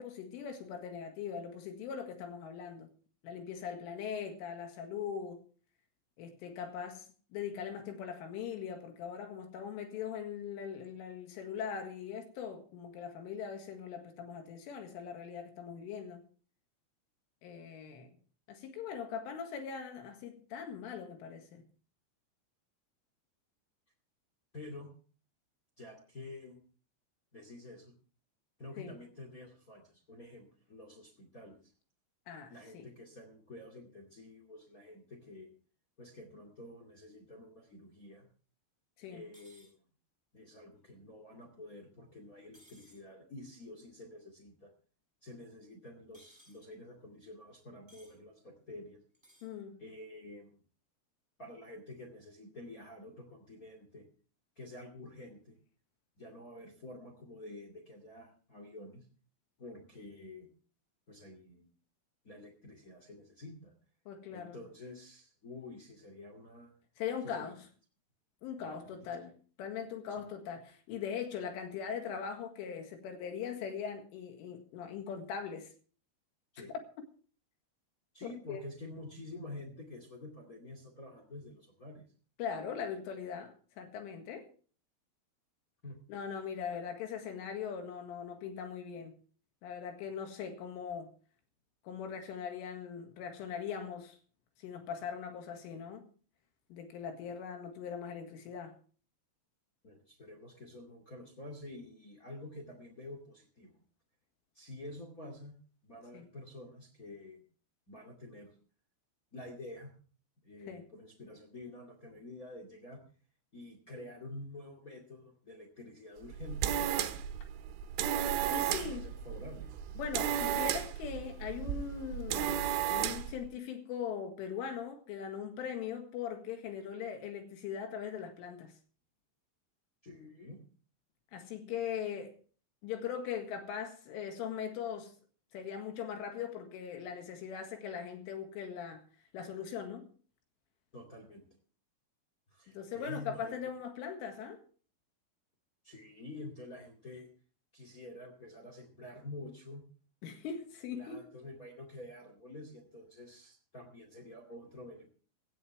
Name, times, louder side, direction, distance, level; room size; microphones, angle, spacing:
voice 1, 0.0-2.9 3.2-5.4 6.2-16.2 17.4-18.1 18.5-21.6 28.8-28.9 32.3-32.9 39.0-39.2 49.4-49.8 64.1-64.6 67.0-67.6 68.4-75.7 78.5-78.6 82.4-84.5 86.1-89.2 89.6-91.1 91.9-94.2 94.6-96.1 96.7-98.7 106.1-106.3 110.7-110.8 118.5-119.1 120.0-122.6 122.9-128.7 131.3-132.3 132.8-135.1 135.5-139.0 139.3-140.1 142.7-144.6 150.2-151.2, left 7 dB, 75° left, 4.1 m, -40 dB
voice 2, 24.5-24.9 25.8-26.6 27.3-27.9 28.6-31.7 32.5-35.5 36.0-38.3 39.1-39.7 40.3-44.7 45.2-49.0 49.8-50.5 51.4-54.0 54.5-55.6 56.2-59.0 59.6-60.5 61.1-61.7 62.2-63.7 64.3-66.7 67.2-67.5 68.6-69.0 70.1-70.2 76.5-76.7 78.1-82.0 85.8-86.0 99.8-103.7 104.5-105.5 105.8-107.4 107.9-108.6 109.3-109.9 110.4-113.0 113.5-116.7 118.4-119.7 130.0-130.6 140.9-141.5 142.5-143.5 145.8-147.3 147.7-149.8 150.9-155.1, left 2 dB, 55° left, 0.9 m, -49 dB
sound 1, 39.3-39.7 42.5-43.0 46.1-46.6 47.9-48.1 49.1-49.5, equal, 5° right, 6.6 m, -61 dB
sound 2, 116.2-123.4, right 10 dB, 75° right, 3.3 m, -34 dB
17.0 x 15.0 x 3.3 m
omnidirectional pair, 6.0 m